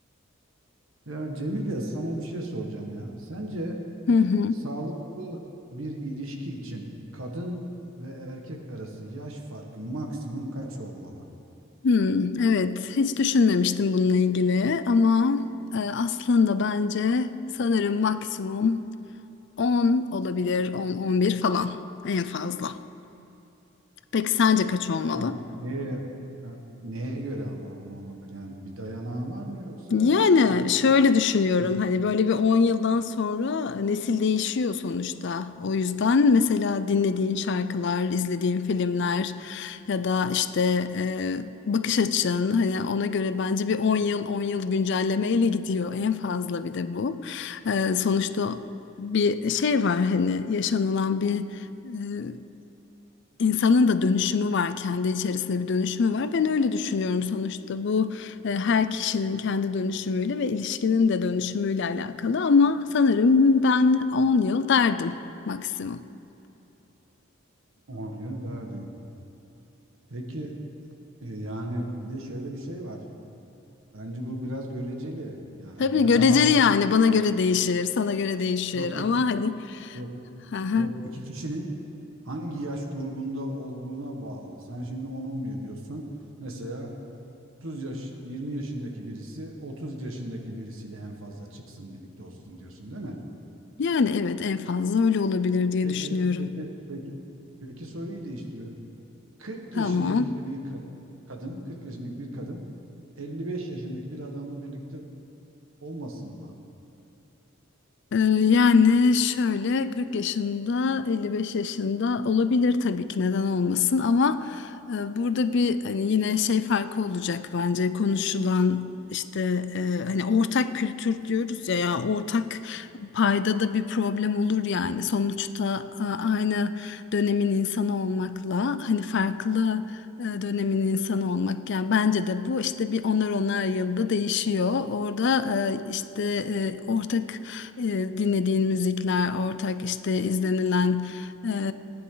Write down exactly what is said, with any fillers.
Ya Cemile, sana bir şey soracağım ya. Sence Hı hı. sağlıklı bir ilişki için kadın ve erkek arası yaş farkı maksimum kaç olmalı? Hmm, evet, hiç düşünmemiştim bununla ilgili ama e, aslında bence sanırım maksimum on olabilir, on on bir falan en fazla. Peki sence kaç olmalı? Yani neye, neye göre ama on olmalı? Yani bir dayanağı var mı yoksa Yani şöyle düşünüyorum, hani böyle bir on yıldan sonra nesil değişiyor sonuçta. O yüzden mesela dinlediğin şarkılar, izlediğin filmler ya da işte e, bakış açın, hani ona göre bence bir on yıl on yıl güncellemeyle gidiyor en fazla, bir de bu. E, sonuçta bir şey var, hani yaşanılan bir İnsanın da dönüşümü var, kendi içerisinde bir dönüşümü var. Ben öyle düşünüyorum sonuçta. Bu e, her kişinin kendi dönüşümüyle ve ilişkinin de dönüşümüyle alakalı ama sanırım ben on yıl derdim maksimum. on yıl derdin? Peki e, yani bir de şöyle bir şey var. Bence bu biraz göreceli. Yani Tabii ne göreceli, zaman yani bana göre değişir, sana göre değişir yok yok ama hani yok hı hı. yok iki kişinin hangi yaş grubunda olduğuna bağlı. Sen şimdi on on bir diyorsun. Mesela otuz yaş, yirmi yaşındaki birisi otuz yaşındaki birisiyle en fazla çıksın, birlikte olsun diyorsun değil mi? Yani evet, en fazla öyle olabilir diye Peki, düşünüyorum. peki, peki, peki soruyu değiştiriyorum. kırk yaşındaki Tamam. bir ka- kadın, kırk yaşındaki bir kadın elli beş yaşındaki bir adamla birlikte olmasın mı? Ee, Yani şöyle kırk yaşında, elli beş yaşında olabilir tabii ki, neden olmasın ama e, burada bir hani yine şey farkı olacak bence konuşulan işte e, hani ortak kültür diyoruz ya, ya ortak paydada bir problem olur yani sonuçta e, aynı dönemin insanı olmakla hani farklı e, dönemin insanı olmak, yani bence de bu işte bir onar onar yılda değişiyor. Orada e, işte e, ortak e, dinlediğin müzikler, ortak işte izlenilen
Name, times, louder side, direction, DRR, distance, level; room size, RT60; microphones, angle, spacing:
voice 1, 1.0-3.8 4.6-5.4 5.7-6.9 7.1-7.6 8.0-11.2 25.1-26.2 26.4-30.7 31.6-31.7 67.9-68.9 70.1-70.5 71.2-73.0 73.9-76.5 78.7-79.1 79.9-80.1 80.7-81.7 82.2-86.0 86.4-86.9 87.6-93.2 95.8-97.1 97.6-98.8 99.4-100.8 101.3-102.6 103.2-105.0 105.8-106.5, right 1 dB, 70° right, 1 dB, 1.6 m, -35 dB
voice 2, 4.1-4.6 11.8-15.5 15.7-18.9 19.6-21.8 22.0-22.8 24.1-25.3 29.9-48.6 49.0-52.4 53.4-65.2 65.5-66.0 75.8-80.0 80.5-80.9 93.8-96.7 99.8-100.3 108.1-141.7, left 5 dB, 55° left, 12 dB, 0.4 m, -24 dB
18.0 x 9.8 x 3.9 m, 2.9 s
head